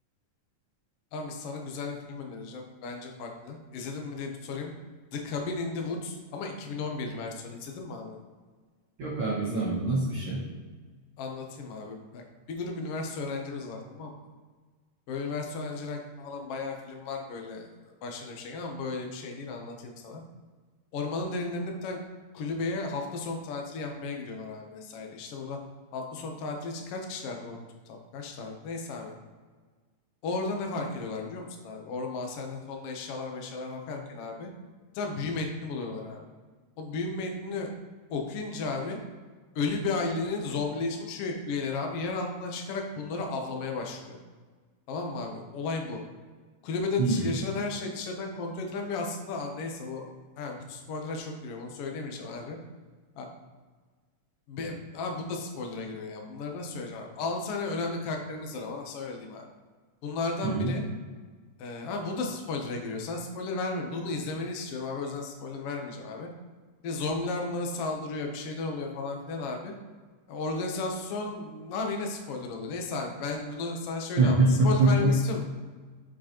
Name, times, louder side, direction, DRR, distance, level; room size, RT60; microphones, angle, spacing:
voice 1, 1.1-4.7 5.1-8.2 11.2-12.2 12.5-14.1 15.1-20.2 20.9-22.0 22.3-25.6 25.9-27.6 27.9-29.1 30.2-34.5 34.9-36.2 36.8-37.7 38.1-39.0 39.5-44.2 44.9-46.0 46.6-50.1 50.4-52.6 53.2-53.3 54.5-59.4 60.0-60.8 61.6-66.3 66.8-69.7 70.3-75.4, left 3 dB, 85° left, 2 dB, 1.3 m, -34 dB
voice 2, 9.0-10.4 47.0-47.3 60.4-60.7 74.2-75.1, right 2 dB, 80° right, -5 dB, 1.1 m, -24 dB
7.5 x 6.6 x 3.0 m, 1.4 s
omnidirectional pair, 4.0 m